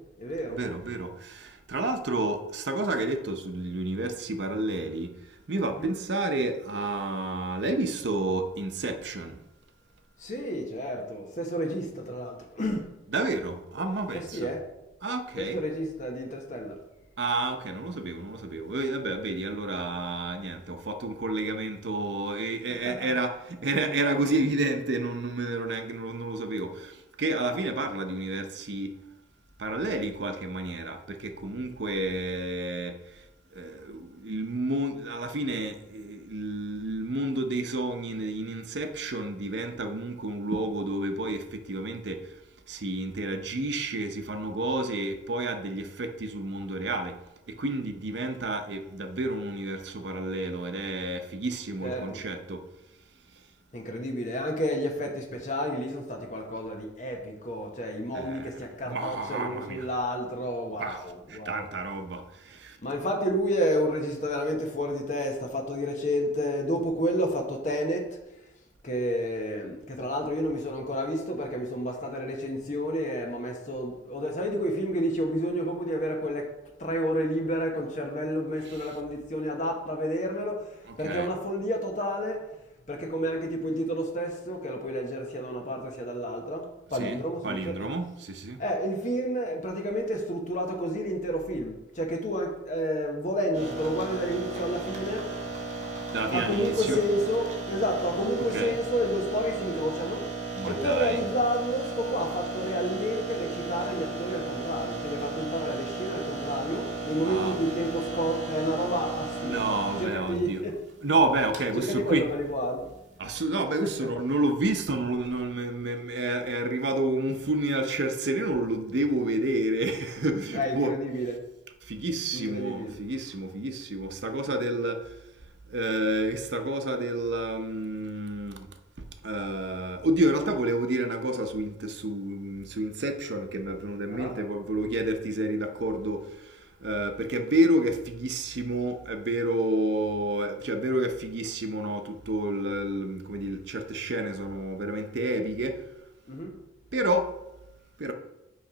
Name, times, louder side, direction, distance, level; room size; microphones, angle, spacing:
voice 1, 0.0-0.6 5.7-5.9 10.2-13.0 14.1-14.7 15.4-16.8 22.8-23.1 51.8-52.2 53.7-61.7 62.8-68.2 68.8-82.6 82.9-87.9 88.6-95.4 96.3-100.3 100.6-110.7 111.8-112.9 114.0-114.1 120.5-121.4 122.3-122.9 134.1-134.4 146.3-146.5, equal, 40° left, 1.1 m, -30 dB
voice 2, 0.5-9.4 13.1-14.5 15.0-15.6 17.2-29.0 29.6-33.2 33.5-42.3 42.7-47.2 47.5-52.7 58.1-58.6 58.9-59.8 60.8-61.0 61.3-62.8 78.7-78.8 80.9-81.3 87.0-88.6 96.1-97.0 98.5-98.8 100.6-101.2 107.2-107.5 109.4-110.6 111.0-112.3 113.2-120.9 121.8-125.2 125.7-128.7 129.0-145.9 146.9-147.3 148.0-148.1, right 2 dB, 70° right, 0.7 m, -30 dB
sound 1, 93.5-113.2, right 3 dB, 40° right, 1.1 m, -36 dB
8.5 x 3.2 x 5.0 m
head